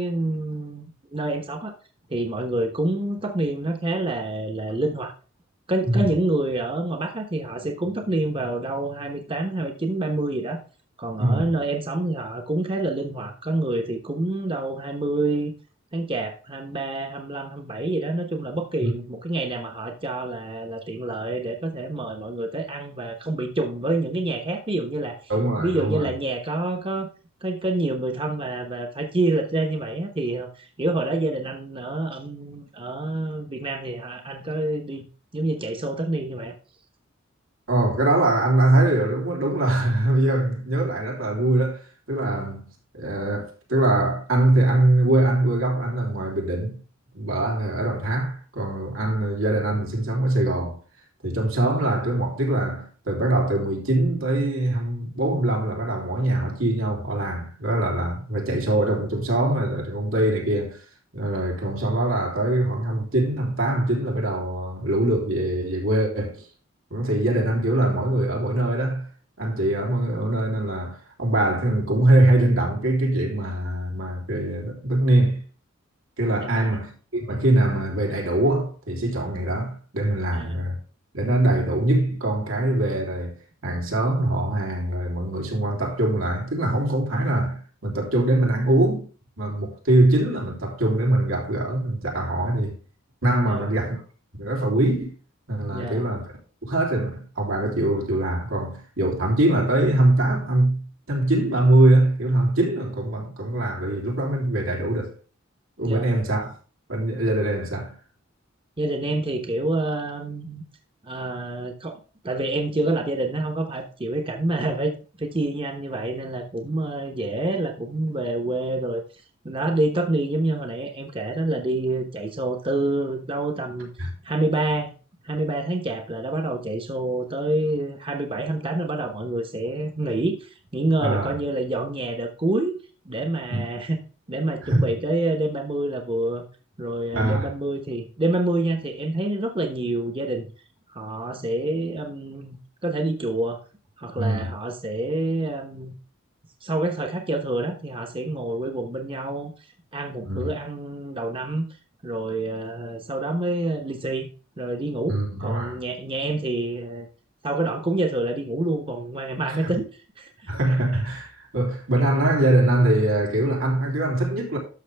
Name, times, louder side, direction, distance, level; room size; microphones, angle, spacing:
voice 1, 0.0-1.7 2.1-5.1 5.7-10.6 11.0-15.5 15.9-25.2 25.6-27.1 27.4-35.1 35.3-36.5 76.4-76.8 80.3-80.6 93.4-93.7 95.7-96.1 105.8-106.1 108.8-110.6 111.0-119.0 119.4-123.9 124.2-124.9 125.2-132.8 133.0-134.0 134.3-136.4 136.8-140.5 140.9-143.6 144.0-146.0 146.6-149.5 149.9-151.6 152.0-154.3 154.6-157.1 157.4-159.9 160.2-160.5, right 2 dB, 25° right, 1.0 m, -27 dB
voice 2, 11.2-11.5 18.8-18.9 25.3-26.1 37.7-41.8 42.1-42.7 42.9-46.8 47.1-50.8 51.2-60.8 61.1-66.4 66.9-69.1 69.4-75.4 76.2-80.8 81.1-83.3 83.6-89.1 89.4-92.8 93.2-94.0 94.4-95.1 95.5-96.3 96.6-105.1 105.8-106.5 106.9-107.9 124.0-124.1 131.0-131.3 133.5-133.6 134.6-134.9 137.1-137.5 144.2-144.5 150.2-150.6 155.1-155.7 159.5-159.7 160.5-164.6, right 1 dB, 90° right, 3.4 m, -23 dB
11.5 x 6.5 x 3.4 m
head